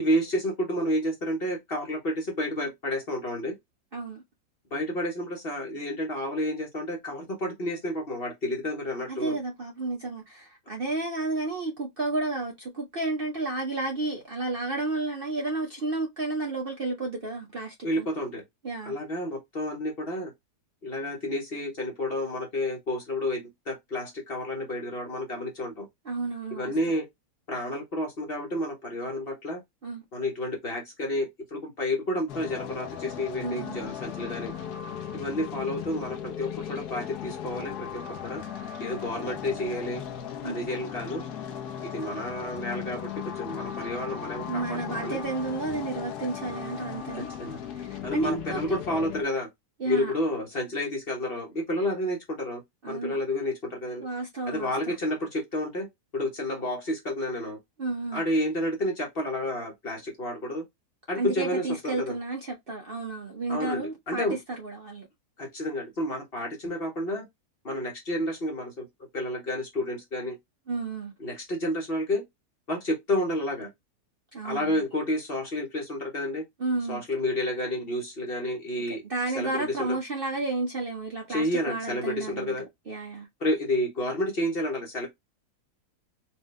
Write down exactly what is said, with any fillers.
Waste చేసిన food మనం ఏం చేస్తారంటే కవర్‌లో పెట్టేసి బయట ప పడేస్తూ ఉంటామండి. అవును. బయట పడేసినప్పుడు స ఇదేంటంటే ఆవులు ఏం చేస్తామంటే కవర్‌తో పాటు తినేసినాయి పాపం వాటికి తెలీదు కదా మీరన్నట్టు. అదే గదా! పాపం నిజంగా. అదే గాదు గానీ, ఈ కుక్క గూడా గావచ్చు. కుక్క ఏంటంటే లాగి, లాగి అలా లాగడం వలన ఏదైనా ఒక చిన్న ముక్కైనా దాని లోపలికెళ్ళిపోద్ది కదా! ప్లాస్టిక్కు. వెళ్ళిపోతూ ఉంటాయి. యాహ్! అలాగా మొత్తం అన్నీ కూడా ఇలాగా తినేసి చనిపోవడం, మనకి కోసినప్పుడు ఎంత ప్లాస్టిక్ కవర్‌లన్నీ బయటకి రావడం మనం గమనించే ఉంటాం. అవునవును. ఇవన్నీ వాస్తవం. ప్రాణాలకు కూడా వస్తుంది కాబట్టి మన పర్యావరణం పట్ల హ్మ్. మనం ఇటువంటి బ్యాగ్స్ కానీ ఇప్పుడు బయట కూడా అమ్ముతారు జలపరాట్లు చేసి ఇవన్నీ జ సంచులు గాని, ఇవన్నీ ఫాలో అవుతూ మన ప్రతి ఒక్కరు కూడా బాధ్యత తీసుకోవాలి. ప్రతి ఒక్కరు కూడా ఏదో గవర్నమెంటే చేయాలి, అది చేయాలని కాదు. ఇది మన నేల కాబట్టి కొంచెం మన పర్యావరణం మనమే మన కాపాడుకోవాలి. బాధ్యత ఎంతుందో అది నిర్వర్తించాలి అంటారు అంతే. ఖచ్చితంగా. మరి అండ్ మన పిల్లలు ఇంకోటి కూడా ఫాలో అవుతారు కదా! యాహ్! మీరిప్పుడు సంచులయి తీసుకెళ్తున్నారు. మీ పిల్లలు అదే నేర్చుకుంటారు. మన అవును. పిల్లలు అదే నేర్చుకుంటారు కదండీ! వాస్తవం. అదే వాళ్ళకి వాస్తవం. చిన్నప్పుడు చెప్తూ ఉంటే, ఇప్పుడు చిన్న బాక్స్ తీసుకెళ్తున్నాను నేను. హ్మ్. హ్మ్. ఆడు ఏంటని అడిగితే నేను చెప్పాలి అలాగా ప్లాస్టిక్ వాడకూడదు. ఆడికి కొంచెం అందుకే ఇక అవేర్‌నెస్ వస్తది కదా! తీసుకెళ్తున్నా అని చెప్తా. అవునవును. వింటారు, అవునండి. అంటే పాటిస్తారు గూడా వాళ్ళు. ఖచ్చితంగా అండి. ఇప్పుడు మనం పాటించడమే కాకుండా, మన నెక్స్ట్ జనరేషన్‌కి మన సు పిల్లలకి గాని, స్టూడెంట్స్ గాని, హ్మ్. హ్మ్. నెక్స్ట్ జనరేషన్ వాళ్ళకి, వాళ్ళకి చెప్తూ ఉండాలి అలాగా. అలాగే అవునవును. ఇంకోటి సోషల్ ఇన్‌ఫ్లుయెన్స్ ఉంటారు కదండీ! హ్మ్. హ్మ్. సోషల్ మీడియాలో గాని, న్యూస్‌లు గాని, ఈ ఓకే. దాని ద్వారా సెలబ్రిటీస్ ఉన్న ప్రమోషన్ లాగా చేయించాలేమో ఇట్లా ప్లాస్టిక్ చెయ్యాలండి. వాడొద్దండి సెలబ్రిటీస్ ఉంటారు కదా! అన్నట్టు. యాహ్! యాహ్! ప్రే ఇది గవర్నమెంట్ చేయించాలండి అలా సెల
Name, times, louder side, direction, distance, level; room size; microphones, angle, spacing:
voice 1, 0.0-3.6 4.7-9.4 17.8-18.4 18.8-20.3 20.8-25.9 26.6-27.1 27.5-29.6 30.1-34.5 35.1-38.4 38.8-40.0 40.4-41.2 41.9-45.2 47.1-47.6 48.0-49.5 49.8-52.6 52.9-54.1 54.5-55.9 56.1-57.6 58.1-60.6 61.1-62.2 63.5-63.8 64.1-64.4 65.4-67.2 67.6-68.8 69.1-70.4 71.2-72.2 72.7-73.7 74.4-76.4 76.9-79.0 79.3-80.0 81.3-82.6 83.4-85.1, left 1 dB, 40° left, 1.3 m, -30 dB
voice 2, 3.9-4.2 9.1-18.1 18.6-19.0 26.0-27.0 29.8-30.0 33.4-33.9 40.4-40.7 44.5-47.3 47.8-48.9 49.8-50.1 52.8-53.2 54.0-55.0 57.8-58.2 61.2-64.3 64.6-65.1 70.7-71.1 74.3-74.8 76.6-77.0 78.8-83.3, right 3 dB, 45° right, 0.9 m, -32 dB
sound 1, 32.3-49.2, left 9 dB, 75° left, 1.3 m, -37 dB
4.5 x 2.7 x 3.2 m
omnidirectional pair, 1.7 m